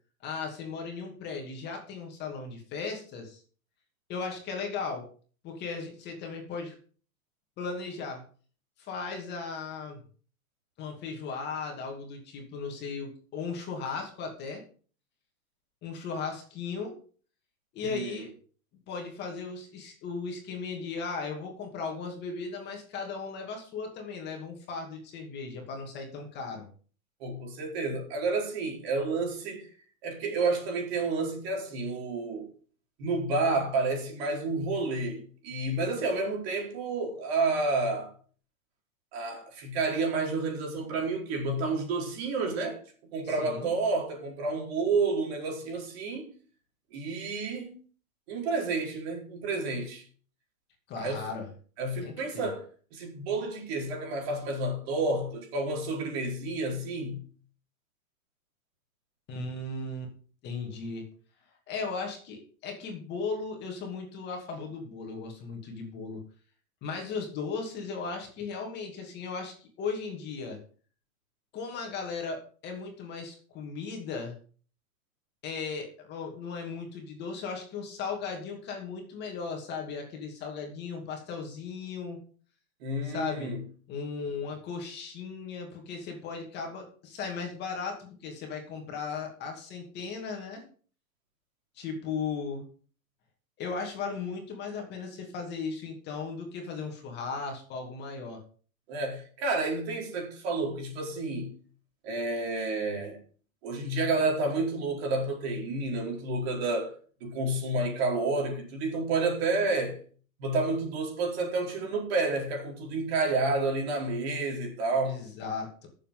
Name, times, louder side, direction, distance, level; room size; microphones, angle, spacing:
voice 1, 0.2-3.4 4.1-5.1 5.4-6.8 7.6-8.2 8.8-10.0 10.8-14.6 15.8-17.0 17.7-18.3 18.9-26.7 43.2-43.7 50.9-51.5 52.0-52.5 59.3-60.1 60.4-61.1 61.7-66.2 66.8-70.6 71.5-74.4 75.4-82.2 83.0-83.5 83.9-90.6 91.8-92.6 93.6-98.4 115.0-115.9, left 4 dB, 25° left, 2.5 m, -36 dB
voice 2, 27.2-29.7 30.0-32.5 33.0-38.1 39.1-42.8 43.1-46.3 46.9-47.7 48.3-50.0 51.0-51.2 51.8-52.6 52.9-57.2 82.8-83.6 98.9-101.5 102.0-103.2 103.6-106.9 107.2-110.0 110.4-115.2, right 3 dB, 45° right, 4.4 m, -30 dB
19.0 x 7.4 x 3.8 m
supercardioid pair, 155°, 42 cm